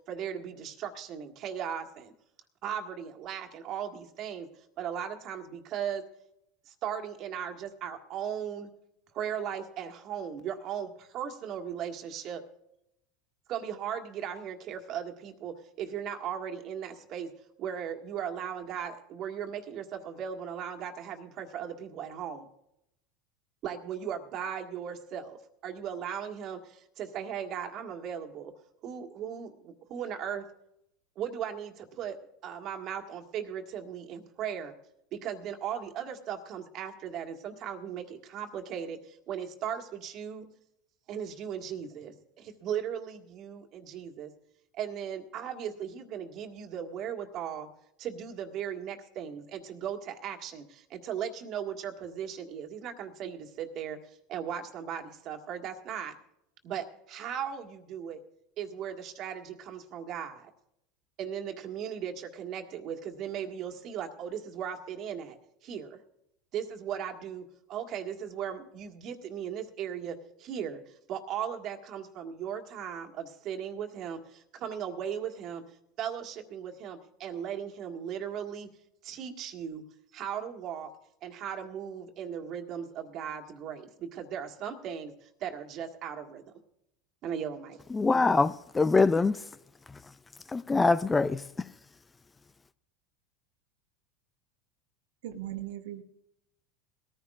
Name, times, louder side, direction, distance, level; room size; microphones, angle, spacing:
voice 1, 0.1-2.1 2.6-4.5 4.8-6.0 6.7-8.7 9.1-12.4 13.5-17.3 17.6-22.5 23.6-25.4 25.6-28.5 28.8-30.4 31.2-34.7 35.1-40.5 41.1-44.3 44.7-47.7 48.0-56.1 56.6-58.2 58.6-60.5 61.2-65.4 65.6-66.0 66.5-75.6 76.0-78.7 79.0-79.8 80.1-80.9 81.2-86.5 87.2-87.8, right 8 dB, 50° right, 1.8 m, -37 dB
voice 2, 87.9-89.4 90.5-91.4, left 3 dB, 15° left, 0.4 m, -24 dB
voice 3, 95.2-96.0, right 13 dB, 75° right, 1.1 m, -38 dB
21.0 x 14.5 x 2.5 m
hypercardioid pair, 95°, 0 cm